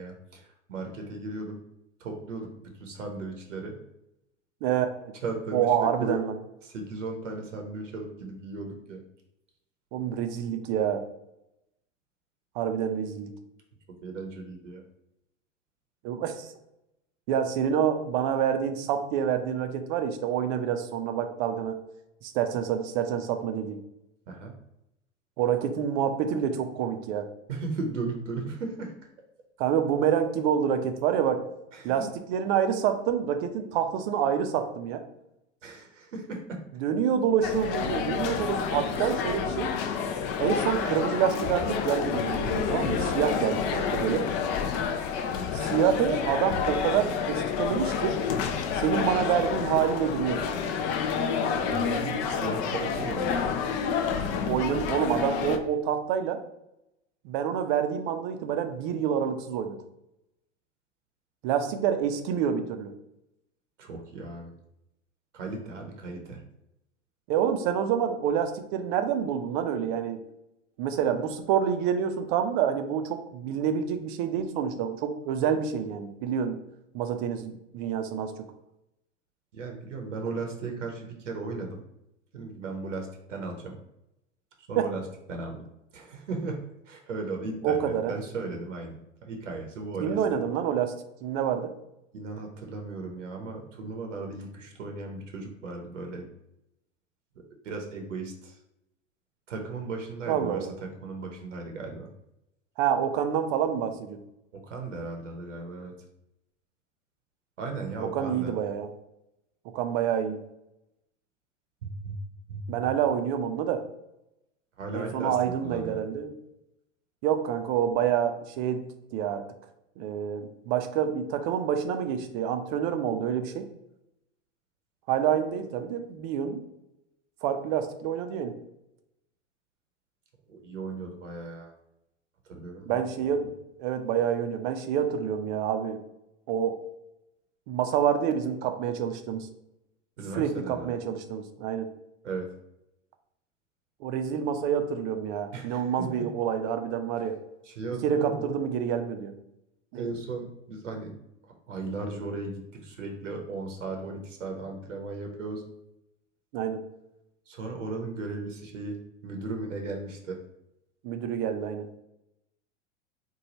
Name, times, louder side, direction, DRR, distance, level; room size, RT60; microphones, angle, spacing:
voice 1, 0.0-1.6 2.0-3.7 5.2-6.2 6.6-9.0 14.0-14.8 24.3-24.5 27.5-28.9 31.7-32.1 35.6-36.6 51.5-53.7 63.8-64.5 65.3-66.4 79.5-81.8 82.3-83.8 84.7-85.0 85.3-85.7 85.9-86.6 86.9-90.2 92.1-96.3 97.6-98.6 99.5-100.7 101.0-102.1 104.5-105.9 107.6-108.5 112.0-112.2 112.5-112.8 114.8-116.0 130.5-131.7 132.5-133.0 140.2-140.9 142.2-142.5 145.5-146.3 147.6-148.5 149.9-151.1 151.7-155.6 157.5-160.4, right 3 dB, 80° right, 3 dB, 0.8 m, -36 dB
voice 2, 4.6-5.1 5.5-6.4 9.9-11.0 12.6-13.4 16.0-16.5 17.3-21.8 22.2-23.8 25.4-27.3 29.6-31.4 31.8-35.0 36.8-39.7 40.4-44.3 45.5-48.2 48.7-50.4 54.5-56.4 57.2-59.8 61.4-62.9 67.3-70.2 70.8-76.6 76.9-78.3 84.8-84.9 87.6-88.2 90.0-90.9 91.2-91.7 100.3-100.7 102.8-104.2 108.1-108.9 109.7-110.4 112.7-113.8 114.9-116.4 117.2-118.9 119.1-119.5 120.0-123.7 125.1-126.6 127.4-128.5 132.9-136.0 136.5-136.8 137.7-139.5 140.3-141.9 144.0-147.4 148.0-149.3 149.9-150.1 156.5-156.8 161.0-161.9, right 8 dB, 45° right, 7 dB, 0.5 m, -27 dB
sound 1, 37.4-55.6, left 6 dB, 35° left, 0.4 m, -29 dB
3.1 x 2.2 x 4.0 m, 0.85 s
hypercardioid pair, 95°, 36 cm